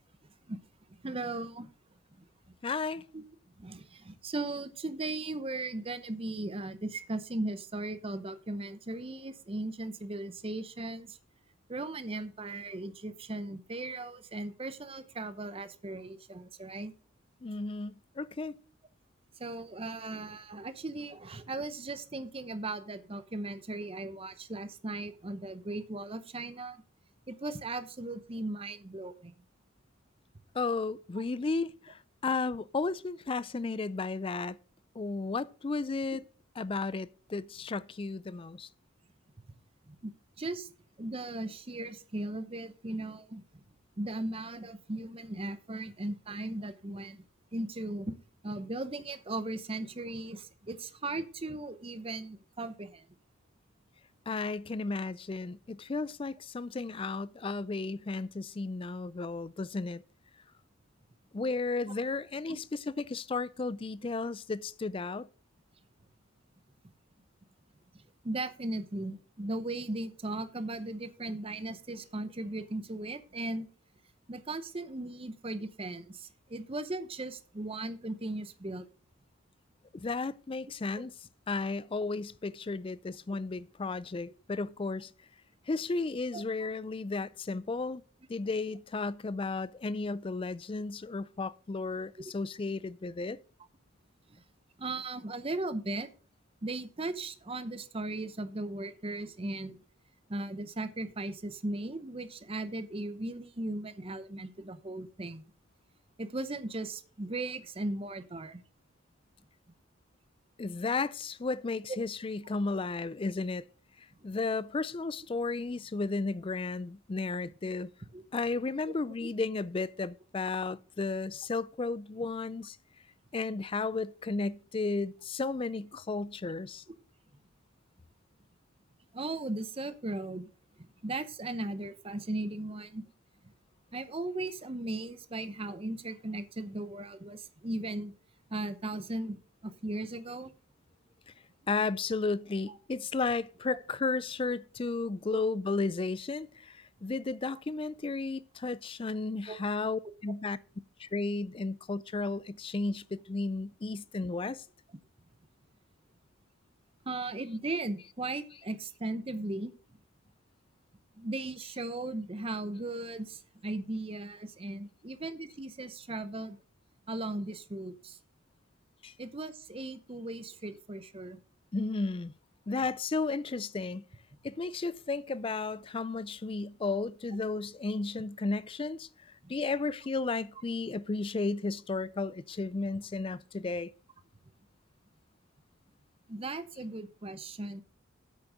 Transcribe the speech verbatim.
Hello. Hi. So today we're gonna be uh, discussing historical documentaries, ancient civilizations, Roman Empire, Egyptian pharaohs, and personal travel aspirations. Right. Mm-hmm. Okay. So uh, actually, I was just thinking about that documentary I watched last night on the Great Wall of China. It was absolutely mind blowing. Oh, really? I've always been fascinated by that. What was it about it that struck you the most? Just the sheer scale of it, you know, the amount of human effort and time that went into uh, building it over centuries, it's hard to even comprehend. I can imagine. It feels like something out of a fantasy novel, doesn't it? Were there any specific historical details that stood out? Definitely. The way they talk about the different dynasties contributing to it and the constant need for defense. It wasn't just one continuous build. That makes sense. I always pictured it as one big project, but of course, history is rarely that simple. Did they talk about any of the legends or folklore associated with it? Um, a little bit. They touched on the stories of the workers and uh, the sacrifices made, which added a really human element to the whole thing. It wasn't just bricks and mortar. That's what makes history come alive, isn't it? The personal stories within the grand narrative. I remember reading a bit about the Silk Road once and how it connected so many cultures. Oh, the Silk Road. That's another fascinating one. I'm always amazed by how interconnected the world was even a thousand of years ago. Absolutely. It's like precursor to globalization. Did the documentary touch on how it impacted trade and cultural exchange between East and West? Uh, it did quite extensively. They showed how goods, ideas, and even diseases traveled along these routes. It was a two way street for sure. Hmm. That's so interesting. It makes you think about how much we owe to those ancient connections. Do you ever feel like we appreciate historical achievements enough today? That's a good question.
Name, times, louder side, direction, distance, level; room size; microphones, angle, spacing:
voice 1, 1.0-1.7 2.2-2.3 3.1-3.2 3.6-11.2 11.7-16.9 19.4-26.8 27.3-29.3 39.9-40.7 41.0-43.4 44.0-47.2 47.5-48.2 48.4-53.0 62.5-62.6 68.2-73.7 74.3-78.9 86.3-86.7 92.2-92.3 94.3-94.4 94.8-96.1 96.6-99.8 100.3-105.4 106.2-108.6 111.9-112.0 118.1-118.2 118.9-119.0 119.2-119.3 129.1-130.5 131.0-133.0 133.9-138.1 138.5-140.5 142.7-142.8 145.3-145.4 149.5-149.6 157.1-159.7 161.2-166.6 167.1-168.2 169.2-171.4 179.4-179.5 186.3-187.8, right 2 dB, 25° right, 0.7 m, -37 dB
voice 2, 2.6-3.1 17.4-18.6 30.5-34.6 35.0-36.2 36.6-38.7 54.3-60.0 61.3-65.3 79.9-81.1 81.5-85.1 85.7-88.0 88.3-93.4 110.6-113.6 114.2-117.9 118.3-122.8 123.3-126.8 141.3-141.4 141.7-150.6 151.0-154.6 169.0-169.1 171.7-172.3 172.7-174.0 174.4-179.1 179.5-183.9, left 3 dB, 25° left, 0.3 m, -33 dB
8.4 x 6.3 x 6.1 m
head